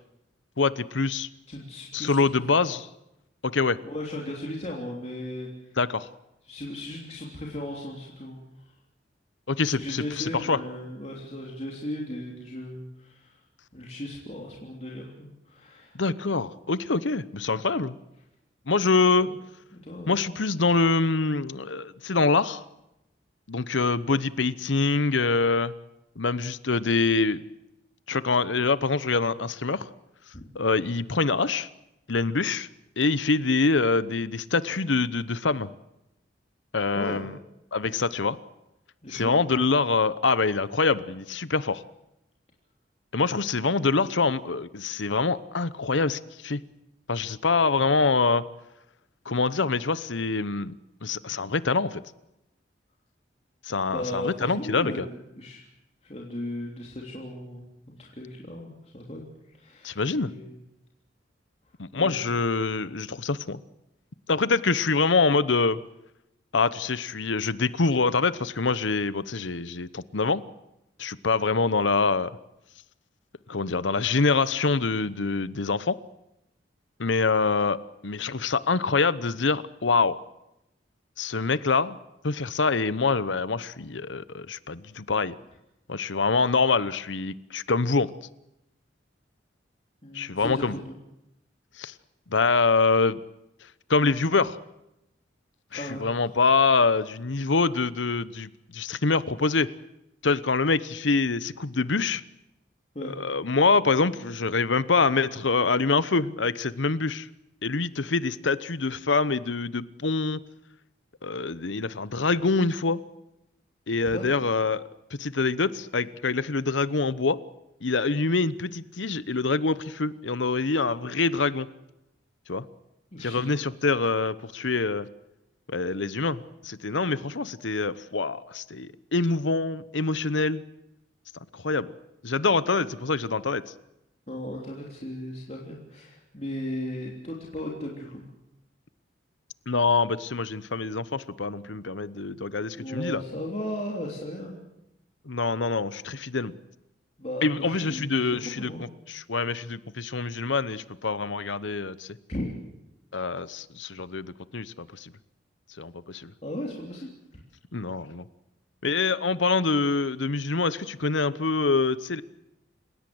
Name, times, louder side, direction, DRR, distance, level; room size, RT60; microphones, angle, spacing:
voice 1, 0.6-1.3 1.9-2.8 3.4-3.8 5.8-6.1 9.5-10.6 15.9-18.0 18.7-19.3 20.1-22.6 23.5-25.7 26.2-27.4 28.1-29.9 30.5-31.7 32.1-32.7 33.0-35.7 36.7-37.3 37.7-38.4 39.1-41.8 43.1-46.6 47.1-48.4 49.3-50.7 51.0-52.0 53.7-55.1 59.8-60.3 61.8-63.6 64.3-65.8 66.5-70.4 71.0-72.3 73.5-76.0 77.0-77.8 78.0-80.2 81.2-82.0 82.2-85.3 85.9-88.1 90.1-90.8 91.8-91.9 92.3-93.2 93.9-94.6 95.7-99.7 100.2-102.2 103.0-107.3 107.6-110.4 111.2-113.0 113.9-114.8 115.1-117.4 117.8-121.7 122.5-122.6 123.2-125.1 125.7-130.6 131.5-131.9 132.2-133.6 139.7-143.2 145.3-146.5 147.4-148.7 149.1-152.1 153.1-155.1 155.8-156.3 157.7-158.2 158.8-162.2, left 4 dB, 85° left, 16 dB, 0.9 m, -25 dB
voice 2, 1.5-2.2 2.5-2.6 3.8-5.5 6.4-8.4 9.8-13.4 13.7-15.9 19.2-19.3 19.7-20.2 30.3-30.4 36.9-37.2 39.0-39.4 53.9-55.6 56.0-57.6 57.9-59.2 59.5-60.6 61.9-62.1 90.0-90.9 95.7-96.3 102.9-103.1 114.0-114.3 123.1-123.4 134.3-138.2 142.7-144.5 147.2-148.8 152.3-152.5 156.4-157.1, left 1 dB, 35° left, -2 dB, 3.3 m, -36 dB
29.0 x 17.0 x 7.9 m, 0.87 s
head